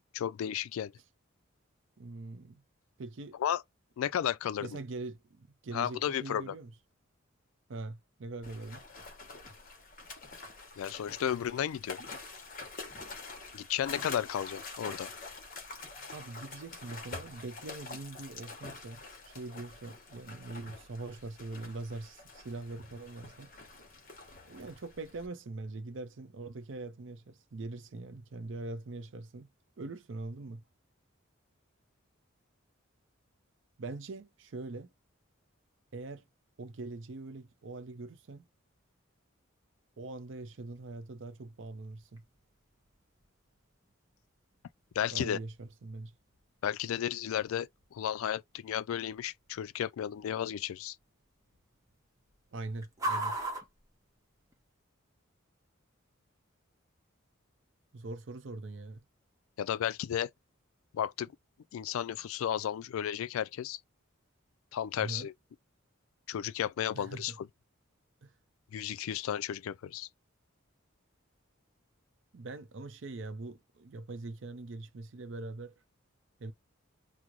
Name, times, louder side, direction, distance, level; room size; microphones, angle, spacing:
voice 1, 0.1-0.9 3.4-3.6 4.0-4.7 5.7-6.5 10.8-12.0 13.5-15.1 45.0-45.4 46.6-51.0 59.6-60.3 60.9-61.3 61.7-63.8 64.7-65.3 66.3-67.5 68.7-70.1, left 9 dB, 85° left, 0.3 m, -33 dB
voice 2, 2.0-2.6 3.0-3.4 4.6-6.7 7.7-8.8 16.1-23.5 24.5-29.5 29.8-30.6 33.8-34.9 35.9-36.2 36.6-38.4 40.0-42.2 45.1-46.1 52.5-53.4 57.9-59.0 65.0-65.3 66.9-67.4 68.2-68.3 72.3-75.7 76.4-76.5, right 2 dB, 65° right, 0.5 m, -42 dB
sound 1, 8.4-25.3, left 3 dB, 40° left, 0.9 m, -46 dB
sound 2, 40.0-54.8, right 1 dB, 15° right, 0.8 m, -45 dB
3.0 x 2.0 x 3.7 m
head